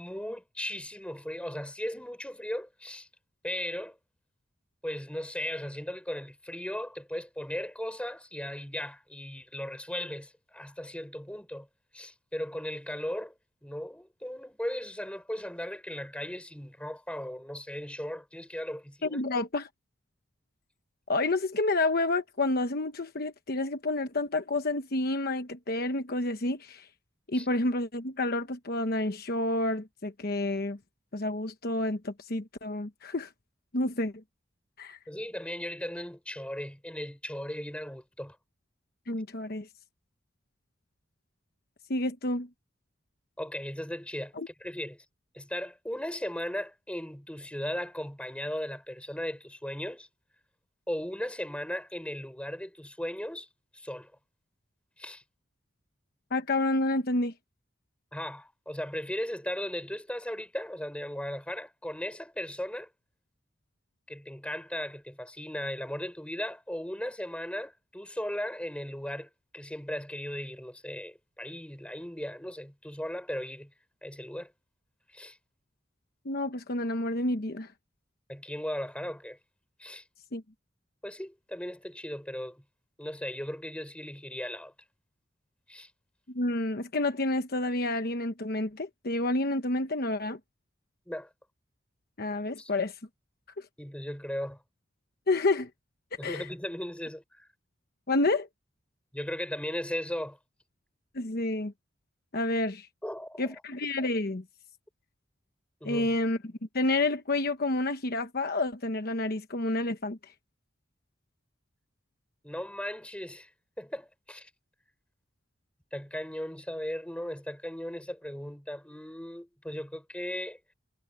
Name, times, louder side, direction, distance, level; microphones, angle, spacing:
voice 1, 0.0-3.1 3.4-4.0 4.8-11.7 11.9-13.3 13.6-19.2 27.3-27.5 35.1-38.4 43.4-45.1 45.3-50.1 50.9-53.5 53.7-54.1 55.0-55.2 58.1-62.9 64.1-73.7 74.0-74.5 75.1-75.4 78.3-79.4 79.8-80.0 81.0-82.6 83.0-84.7 85.7-85.9 91.1-91.3 92.6-92.7 93.8-94.6 96.2-97.5 99.1-100.4 103.0-103.5 105.8-106.2 112.4-113.5 113.8-114.5 115.9-120.6, left 1 dB, 5° left, 3.7 m, -37 dB
voice 2, 19.0-19.7 21.1-26.9 27.3-30.8 31.1-33.3 33.7-34.1 34.8-35.0 39.1-39.7 41.9-42.5 44.4-44.5 56.3-57.3 76.2-77.7 80.3-80.4 86.3-90.4 92.2-93.0 95.3-95.7 96.2-96.4 98.1-98.5 101.1-101.7 102.3-102.9 103.4-104.4 105.8-106.4 106.7-110.2, left 2 dB, 55° left, 1.1 m, -29 dB
head